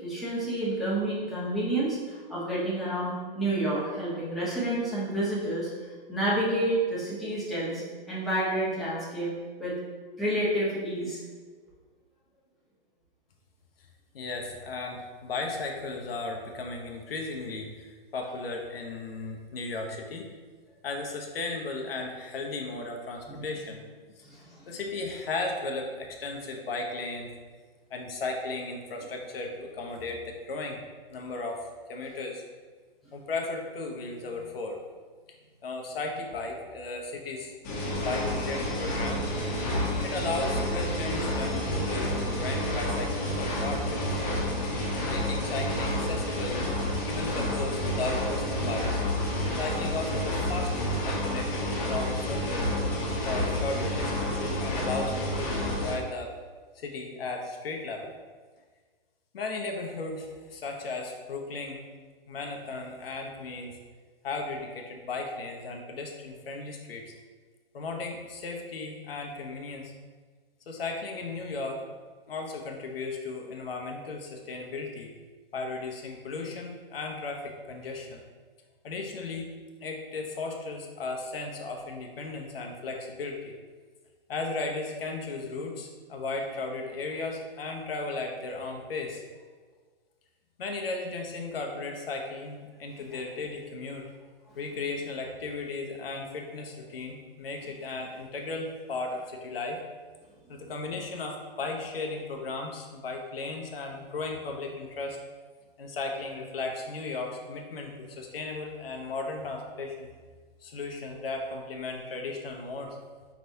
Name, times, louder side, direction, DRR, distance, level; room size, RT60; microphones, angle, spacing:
voice 1, 0.0-5.7 6.1-7.8 8.1-9.3 9.6-9.7 10.2-11.2 23.3-23.5, right 1 dB, ahead, -10 dB, 1.1 m, -29 dB
voice 2, 14.1-20.3 20.8-23.8 24.7-27.3 27.9-30.8 31.1-32.4 33.1-34.8 35.6-37.5 37.9-39.3 40.0-44.0 45.0-46.6 47.1-49.0 49.6-52.7 53.3-56.3 56.7-58.1 59.3-63.7 64.2-67.1 67.7-69.9 70.7-71.9 72.3-75.1 75.5-78.2 78.8-79.5 79.8-83.5 84.3-89.2 90.6-94.1 94.6-99.8 100.5-105.2 105.8-110.1 110.6-113.0, left 3 dB, 75° left, 2 dB, 0.8 m, -35 dB
sound 1, 37.6-55.9, left 1 dB, 40° left, 1.0 m, -29 dB
5.0 x 3.4 x 2.7 m, 1.5 s
hypercardioid pair, 135°, 30 cm